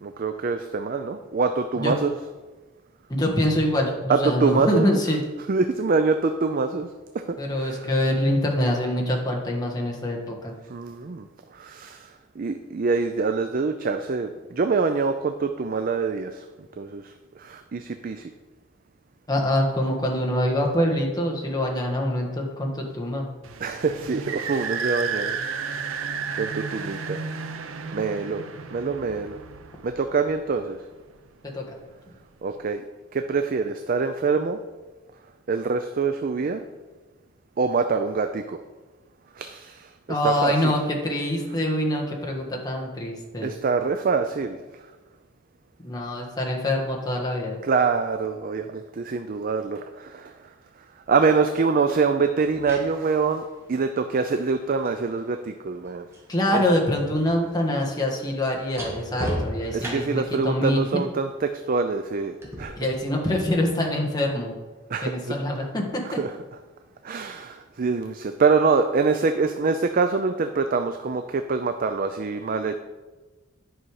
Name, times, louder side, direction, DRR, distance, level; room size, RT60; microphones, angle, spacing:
voice 1, 0.0-2.1 4.1-5.0 5.5-7.9 10.7-11.3 11.5-16.4 16.8-18.3 23.6-25.4 26.4-27.2 27.9-29.4 29.8-30.8 32.4-32.8 33.1-34.6 35.5-36.6 37.6-38.6 39.4-40.7 43.4-44.6 47.6-50.5 51.1-56.1 56.5-56.6 59.7-62.8 64.9-65.3 66.0-66.4 67.0-72.8, right 4 dB, 45° right, 8 dB, 0.4 m, -25 dB
voice 2, 3.1-5.2 7.4-10.5 19.3-23.2 31.5-31.6 40.1-43.5 45.8-47.6 56.3-60.8 62.7-64.5 65.0-66.0, left 1 dB, 20° left, -1 dB, 1.5 m, -25 dB
sound 1, 23.4-30.8, right 5 dB, 90° right, 0.7 m, -33 dB
sound 2, 51.1-51.2 52.3-56.3 56.6-60.4 62.4-62.6, equal, 15° right, 1.8 m, -37 dB
10.5 x 5.5 x 4.8 m, 1.3 s
head